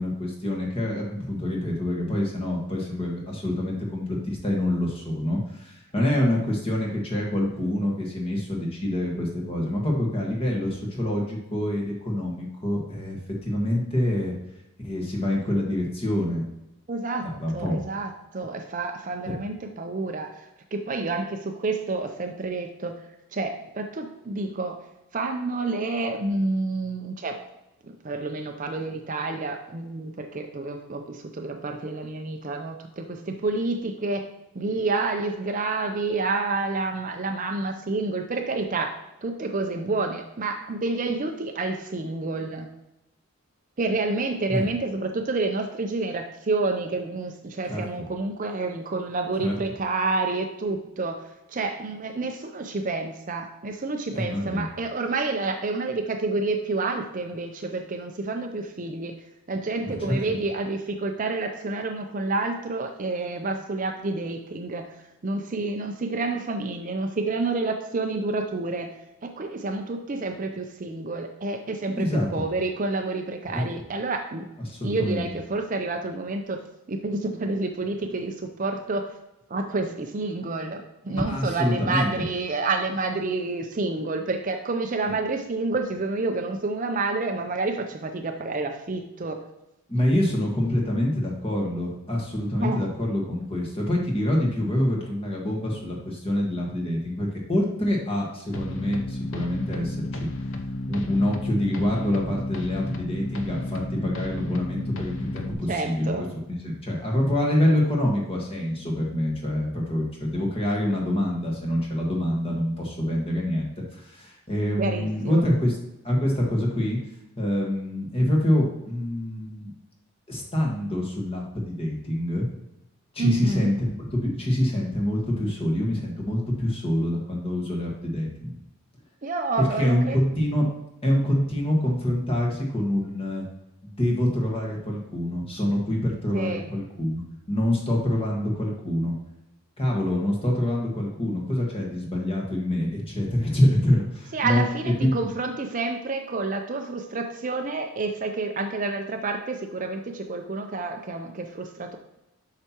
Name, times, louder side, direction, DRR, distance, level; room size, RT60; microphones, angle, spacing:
voice 1, 0.0-14.3 14.8-16.4 17.2-17.8 19.3-19.4 44.5-44.7 47.7-48.0 49.4-49.5 54.1-54.7 59.8-60.1 72.0-72.3 73.5-73.6 74.7-75.2 81.1-82.1 89.9-100.3 100.9-106.1 106.5-113.7 113.9-115.8 116.0-117.0 117.4-119.7 120.3-122.5 123.1-128.6 129.6-130.7 131.0-133.4 133.8-137.2 137.5-139.1 139.8-144.6 145.0-145.3, left 1 dB, 25° left, -1 dB, 1.5 m, -26 dB
voice 2, 16.9-17.3 17.5-20.4 20.7-23.0 23.3-24.8 25.1-27.4 27.9-34.2 34.5-42.7 43.8-51.2 51.5-59.2 59.5-64.9 65.2-68.9 69.2-74.5 74.8-76.6 76.9-79.1 79.5-89.4 92.6-92.8 105.7-106.3 114.8-115.5 123.2-123.7 129.2-130.2 136.3-136.7 144.3-152.0, right 3 dB, 35° right, 4 dB, 0.5 m, -29 dB
sound 1, 98.5-105.5, left 1 dB, 60° left, 0.7 m, -32 dB
7.9 x 5.8 x 2.9 m, 0.90 s
head